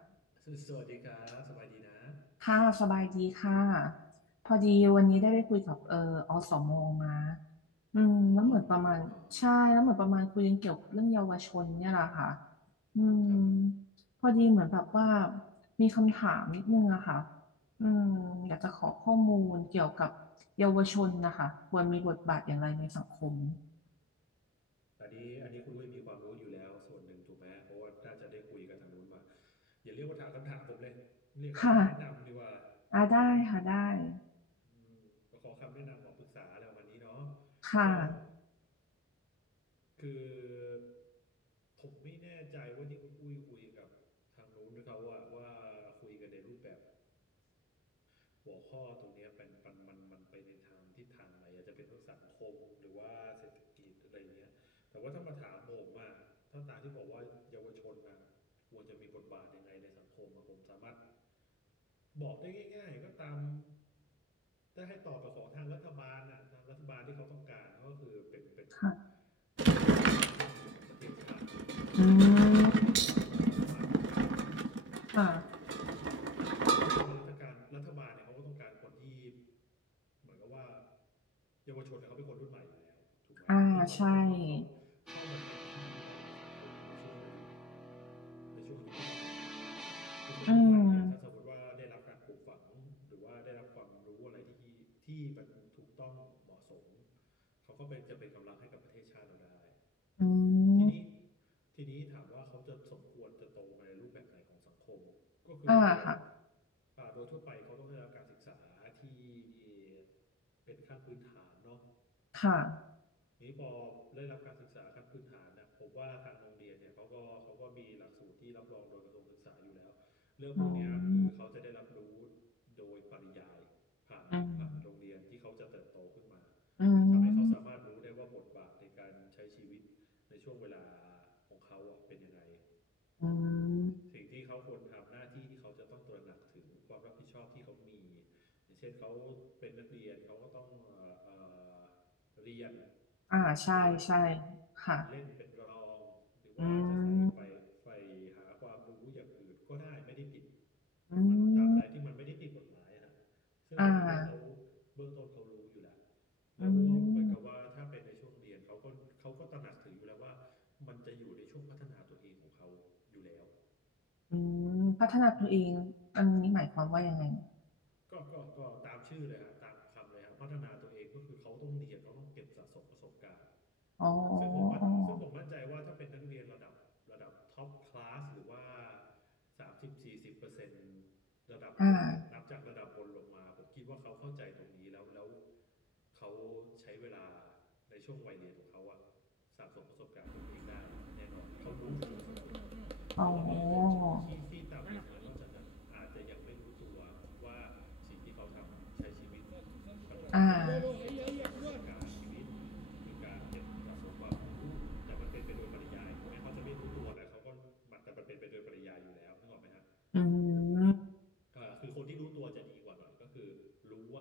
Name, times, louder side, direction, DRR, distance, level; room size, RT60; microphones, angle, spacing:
voice 1, 0.3-2.3 8.3-9.4 13.3-13.4 25.0-31.0 31.3-32.7 34.6-38.2 40.0-40.8 41.8-43.9 44.3-46.8 48.1-56.2 56.5-58.3 58.7-61.0 62.1-63.7 64.7-68.7 69.7-71.5 72.1-74.6 76.9-79.4 80.2-80.8 81.7-87.5 88.5-97.0 97.6-99.7 100.8-101.1 101.7-105.1 105.4-106.1 107.0-110.0 110.7-111.8 113.4-122.3 122.7-123.7 124.0-126.5 127.1-129.9 130.3-132.6 134.1-141.9 142.4-142.8 143.7-144.0 145.0-150.4 151.2-153.1 153.7-154.6 154.9-156.0 156.6-162.8 163.1-163.5 165.3-165.8 168.1-173.5 174.4-176.7 177.1-179.0 179.6-181.0 181.5-185.4 186.1-187.6 187.9-189.0 189.6-199.5 200.1-202.7 203.0-209.8 211.5-214.2, left 1 dB, 50° left, 3 dB, 3.4 m, -51 dB
voice 2, 2.4-4.0 4.4-7.4 7.9-12.4 12.9-13.7 14.2-15.4 15.8-17.2 17.8-20.1 20.6-23.6 31.6-31.9 32.9-34.2 37.6-38.2 68.8-69.0 72.0-72.7 75.1-75.4 83.5-84.7 90.5-91.1 100.2-100.9 105.7-106.1 112.3-112.8 120.6-121.3 124.3-124.8 126.8-127.5 133.2-134.0 143.3-145.1 146.6-147.3 151.1-151.8 153.8-154.3 156.6-157.3 164.3-167.4 174.0-175.1 181.8-182.2 193.2-194.3 200.3-200.9 210.1-211.0, left 3 dB, 80° left, 10 dB, 0.7 m, -28 dB
sound 1, 69.6-77.0, right 3 dB, 60° right, 1.2 m, -31 dB
sound 2, 85.1-90.5, equal, 5° right, 1.5 m, -47 dB
sound 3, 190.2-207.2, right 1 dB, 25° right, 1.0 m, -47 dB
25.0 x 18.5 x 7.2 m, 0.85 s
head